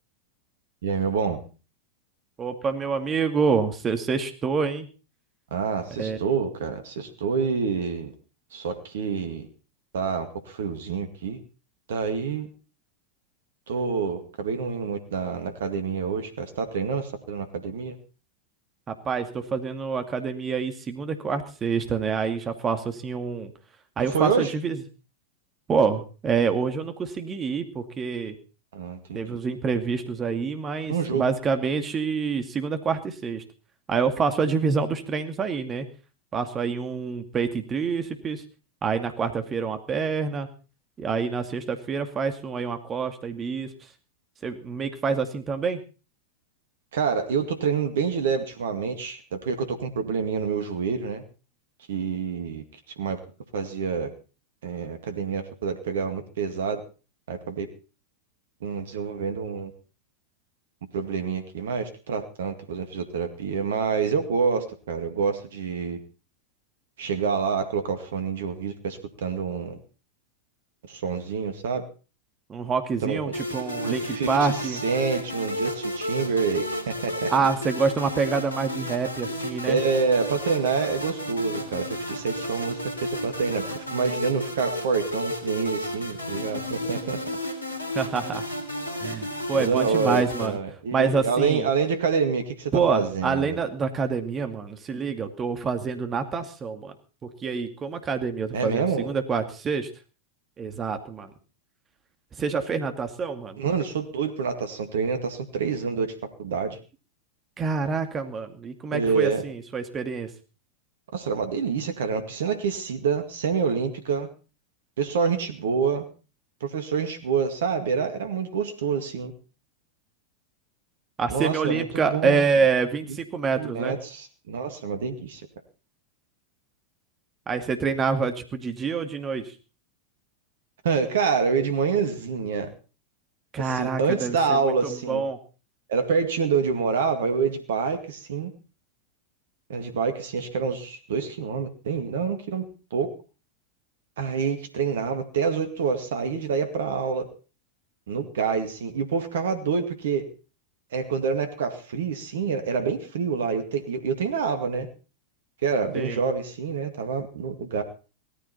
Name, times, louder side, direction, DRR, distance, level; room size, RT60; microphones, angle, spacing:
voice 1, 0.8-1.4 5.5-8.1 8.5-9.4 9.9-11.4 11.9-12.5 13.7-18.0 24.1-24.5 28.7-29.4 30.9-31.3 46.9-51.2 51.9-52.6 53.0-53.2 53.5-54.1 54.6-56.8 57.3-57.7 58.6-59.7 60.9-66.0 67.0-69.8 70.9-71.8 73.0-73.3 73.8-77.3 79.7-82.8 83.2-87.2 89.6-93.6 98.5-99.1 103.6-106.1 106.4-106.8 108.9-109.4 111.1-114.3 115.0-116.1 116.6-119.3 121.3-122.4 123.6-125.4 130.8-132.7 133.6-135.3 135.9-138.5 139.7-142.6 142.9-143.1 144.2-147.3 148.1-150.2 150.9-154.9 155.6-157.8, right 5 dB, 60° right, 8 dB, 2.1 m, -27 dB
voice 2, 2.4-4.9 6.0-6.2 19.0-23.5 24.0-24.8 25.7-28.3 29.1-33.4 33.9-35.9 36.3-38.4 38.8-40.5 41.0-43.7 44.4-45.8 72.5-74.8 77.3-79.8 87.9-88.4 89.0-90.6 90.9-91.7 92.7-96.9 97.2-99.9 100.6-101.3 102.4-103.6 107.6-110.3 121.2-124.0 127.5-129.5 133.5-135.4 155.9-156.2, right 5 dB, 25° right, 8 dB, 2.3 m, -27 dB
sound 1, 73.3-90.5, left 1 dB, 80° left, 3.4 m, -32 dB
18.0 x 14.0 x 4.3 m, 0.35 s
figure-of-eight pair, 90°, 0 cm